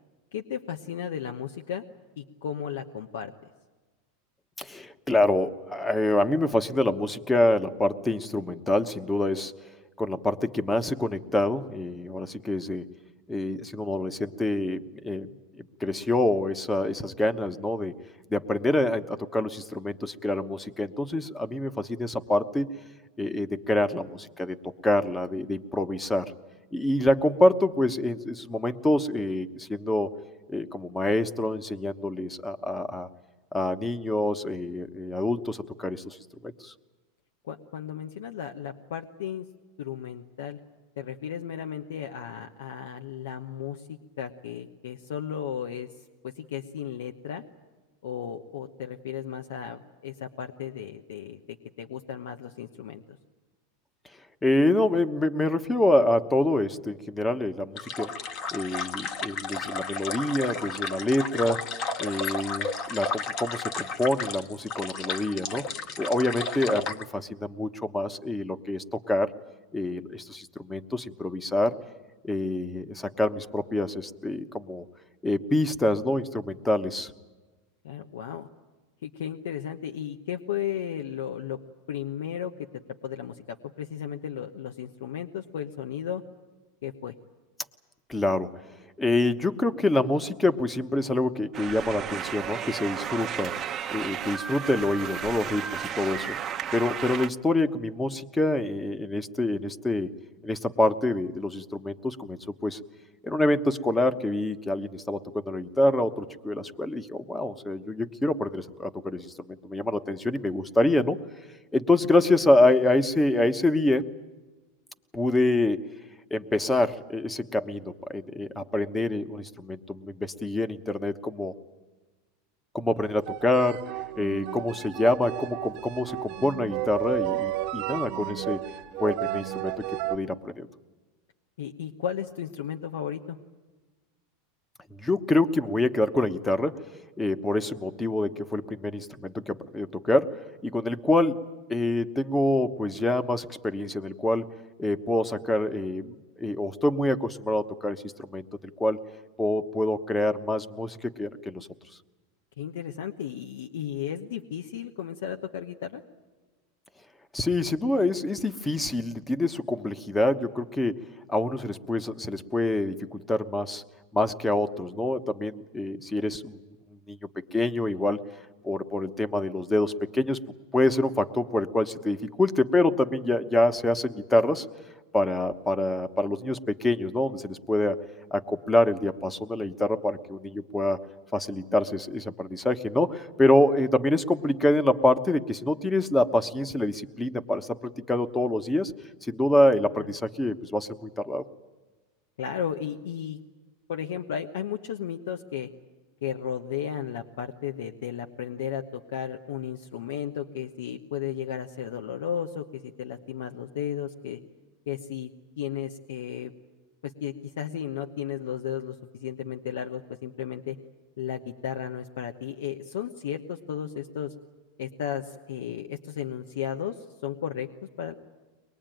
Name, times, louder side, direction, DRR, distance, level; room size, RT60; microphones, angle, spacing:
voice 1, 0.3-1.8 2.2-3.3 37.4-39.5 39.8-40.6 41.0-45.9 46.2-47.4 48.0-53.2 77.8-78.5 79.0-81.6 81.9-82.5 83.0-86.2 86.8-87.1 131.6-133.4 152.6-156.0 190.0-190.1 192.4-193.4 193.9-195.7 196.2-204.4 204.9-205.3 205.6-206.5 207.0-210.8 211.2-214.3 214.8-217.7 218.0-218.1, left 9 dB, 85° left, 7 dB, 1.0 m, -34 dB
voice 2, 4.6-9.5 10.0-12.8 13.3-15.3 15.6-17.9 18.3-22.7 23.2-26.3 26.7-30.1 30.5-33.1 33.5-36.2 36.4-36.7 54.4-58.1 58.5-61.6 62.0-65.6 66.0-69.3 69.7-71.7 72.2-74.8 75.2-77.1 88.1-88.5 89.0-93.5 93.9-100.1 100.4-102.8 103.2-111.2 111.7-114.0 115.1-115.8 116.3-121.5 122.7-123.8 124.2-128.6 129.0-130.7 135.0-136.8 137.2-140.3 140.6-141.4 141.7-144.5 144.8-146.1 146.4-148.4 148.8-149.0 149.4-151.7 157.3-161.0 161.3-163.8 164.1-166.6 167.1-167.2 167.5-168.2 168.6-170.4 170.7-174.6 175.1-178.0 178.3-181.0 181.3-188.9 189.2-191.4, left 1 dB, 10° left, 10 dB, 1.1 m, -26 dB
sound 1, 57.8-67.0, left 4 dB, 45° left, 1.4 m, -33 dB
sound 2, 91.5-97.3, right 9 dB, 30° right, 1.0 m, -33 dB
sound 3, 123.1-130.2, right 16 dB, 55° right, 1.7 m, -33 dB
23.0 x 21.0 x 9.1 m, 1.3 s
supercardioid pair, 130°, 0 cm